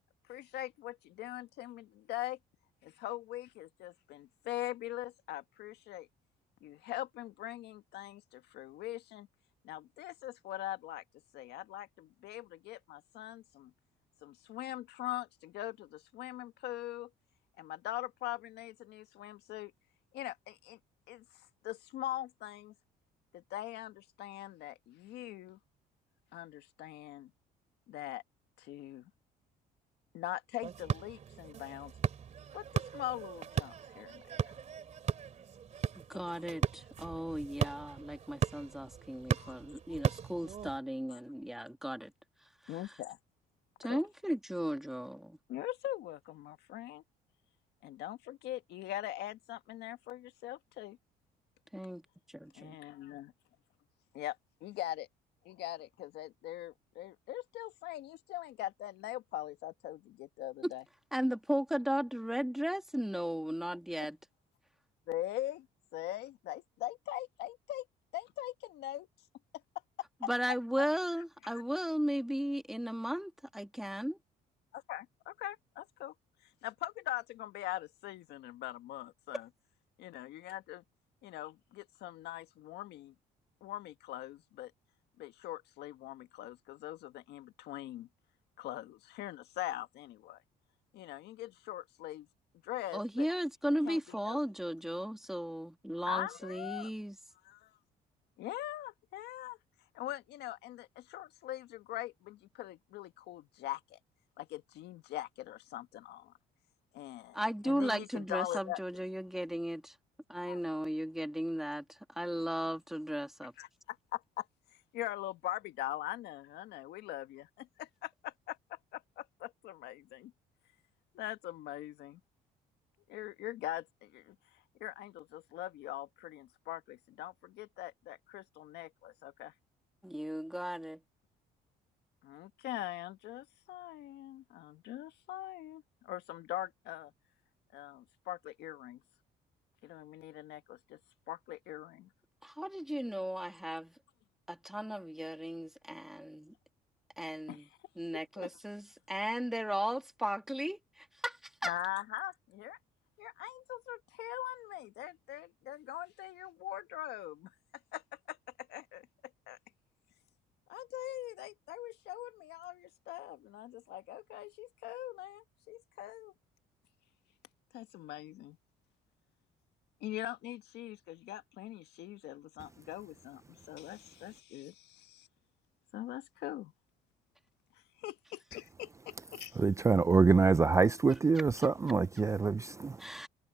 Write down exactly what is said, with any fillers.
Appreciate what you're doing to me today. This whole week has just been fabulous. I appreciate you helping bringing things to fruition. Now, this is what I'd like to see. I'd like to be able to get my son some some swim trunks to go to the swimming pool, and my daughter probably needs a new swimsuit. You know, it, it, it's the small things that they understand that you understand that to not take the leaps and bounds, but the small little jumps here and there. Got it. Oh, yeah. Like my son's asking me for, you know, school starting, and yeah, got it. Okay. Cool. Thank you, Jojo. You're so welcome, my friend. And don't forget, you got to add something in there for yourself, too. Thank you, Jojo. And, uh, yep, you got it. You got it, because they're, they're, they're still saying you still ain't got that nail polish I told you to get the other day. And the polka dot red dress? No, not yet. See? See? They, they, take, they, take, they taking notes. But I will. I will. Maybe in a month I can. Okay. Okay. That's cool. Now, polka dots are going to be out of season in about a month. So, you know, you're going to have to, you know, get some nice warmy, warmy clothes, but, but short sleeve warmy clothes, because those are the in-between clothes here in the South anyway. You know, you can get short sleeves dress. Oh, here it's going to be fall, be no- Jojo. So long sleeves. Yeah. Yeah. And well, you know, and the short sleeves are great, but you put a really cool jacket, like a jean jacket or something on. And I do and like to dress up, up, Jojo. You're getting it. I know you're getting that. I love to dress up. You're a little Barbie doll. I know. I know. We love you. That's amazing. That's amazing. Your your guys, your, your angels just love you all pretty and sparkly. So don't forget that that crystal necklace, okay? You got it. Okay, I'm just saying. I'm just saying. Or some dark, uh, uh, sparkly earrings. You don't even need a necklace, just sparkly earrings. How did you know I have a ton of earrings and and necklaces, and they're all sparkly? Uh huh. Your your angels are telling me they're they're they're going through your wardrobe. I tell you, they they were showing me all your stuff, and I was just like, okay, she's cool, man. She's cool. That's amazing. And you don't need shoes because you got plenty of shoes that'll something go with something. So that's that's good. So that's cool. Are they trying to organize a heist with you or something? Like, yeah, let me see.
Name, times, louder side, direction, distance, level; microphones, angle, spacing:
voice 1, 0.3-2.4 2.8-6.1 6.6-9.3 9.6-11.0 11.3-13.7 14.2-17.1 17.6-19.7 20.1-20.8 21.1-22.7 23.3-25.6 26.3-27.3 27.9-28.2 28.6-29.1 30.1-31.9 32.5-34.6 39.4-39.6 41.1-41.2 42.7-43.2 43.8-44.0 45.5-47.0 47.8-51.0 52.5-53.3 54.1-55.1 55.4-60.8 64.0-64.1 65.1-65.7 65.9-67.9 68.1-69.1 70.2-70.3 70.8-70.9 71.4-71.6 74.7-76.1 76.6-79.5 80.0-80.8 81.2-83.1 83.6-84.7 85.2-88.1 88.6-90.4 90.9-92.3 92.6-93.3 93.9-94.4 96.1-96.9 97.4-97.7 98.4-99.6 99.9-104.0 104.4-106.3 106.9-108.8 110.5-110.6 113.6-114.5 114.9-120.3 121.1-122.2 123.1-124.4 124.8-129.5 132.2-137.1 137.7-139.0 139.8-141.0 141.3-142.1 147.5-147.8 148.1-148.5 151.6-152.8 153.2-157.5 157.9-158.0 158.3-158.4 158.7-159.1 159.5-159.6 160.7-166.3 167.7-168.6 170.0-175.3 175.9-176.7 178.0-179.6, left 14 dB, 80° left, 1.6 m, -42 dB
sound 1, 30.6-40.8, right 7 dB, 45° right, 2.9 m, -37 dB
voice 2, 35.9-42.1 43.8-45.4 51.7-52.0 52.3-52.8 60.6-60.7 61.1-64.2 70.3-74.2 92.9-97.2 107.3-109.9 110.3-113.5 130.0-131.0 142.4-143.9 144.5-146.5 147.2-147.6 148.0-151.7 183.0-183.3, equal, ahead, 2.2 m, -36 dB
voice 3, 179.6-183.0, right 4 dB, 15° right, 0.4 m, -26 dB
cardioid pair, 110°, 17 cm